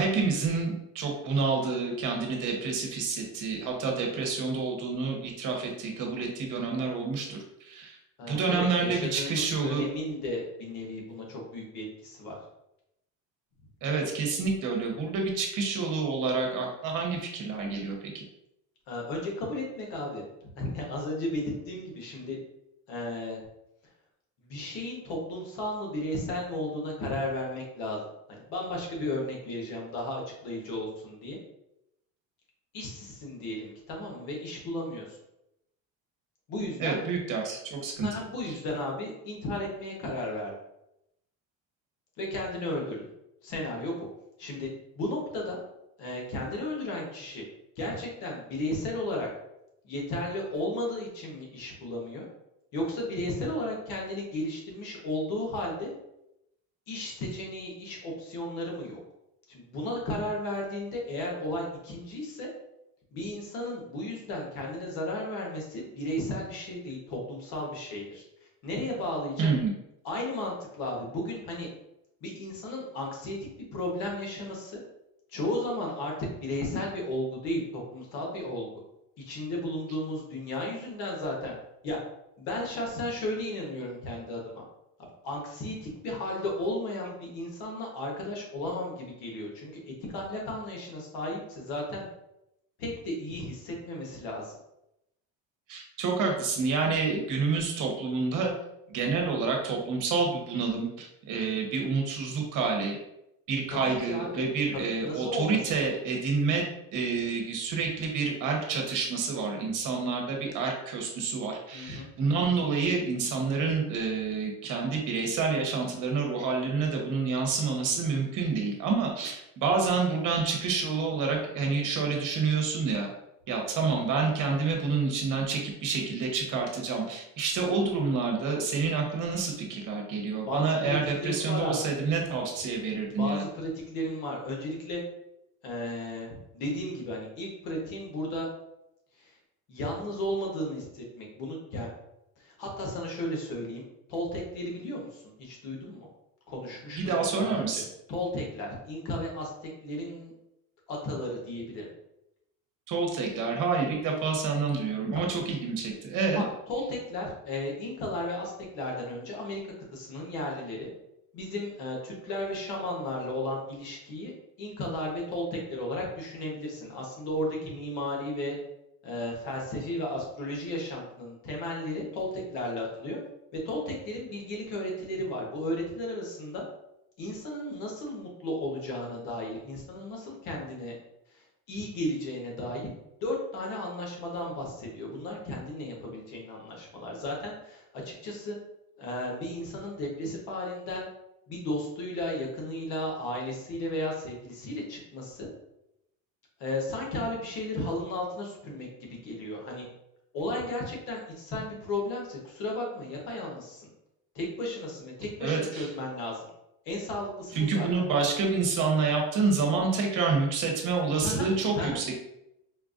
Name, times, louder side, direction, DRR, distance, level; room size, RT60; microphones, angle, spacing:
voice 1, 0.0-8.0 8.3-9.8 13.8-18.2 36.8-38.1 38.5-38.6 69.4-69.7 95.7-98.5 98.9-103.0 103.5-106.7 106.9-123.1 123.5-133.4 147.0-147.8 152.9-156.4 205.4-205.9 207.5-212.2, right 4 dB, 50° right, 1 dB, 1.0 m, -28 dB
voice 2, 8.2-12.4 18.9-22.4 22.9-23.4 24.4-28.0 28.3-31.4 32.7-35.1 36.5-37.0 38.0-40.5 42.2-43.0 43.4-44.1 44.4-44.7 45.0-45.6 46.0-47.4 47.8-49.3 49.8-52.2 52.7-55.9 56.9-59.0 59.5-62.5 63.1-68.2 68.6-69.5 70.0-71.7 72.2-73.4 73.7-74.8 75.3-78.7 79.3-81.6 81.8-82.0 82.4-84.6 85.0-92.1 92.8-94.5 103.7-104.4 104.7-105.6 111.7-112.1 130.5-131.8 133.1-135.0 135.6-138.5 139.2-139.3 139.7-141.9 142.4-146.1 146.5-147.8 148.1-149.5 149.8-150.3 150.9-151.9 155.1-155.2 156.3-159.6 159.9-160.9 161.3-164.3 164.6-168.6 169.0-173.2 173.6-176.6 177.2-181.0 181.7-182.9 183.2-188.6 189.0-191.1 191.5-195.5 196.6-199.9 200.3-203.9 204.3-206.5 206.8-208.0 211.2-211.5 211.7-212.0, left 1 dB, 70° left, -1 dB, 1.2 m, -34 dB
4.4 x 2.4 x 2.5 m, 0.83 s
cardioid pair, 120°, 39 cm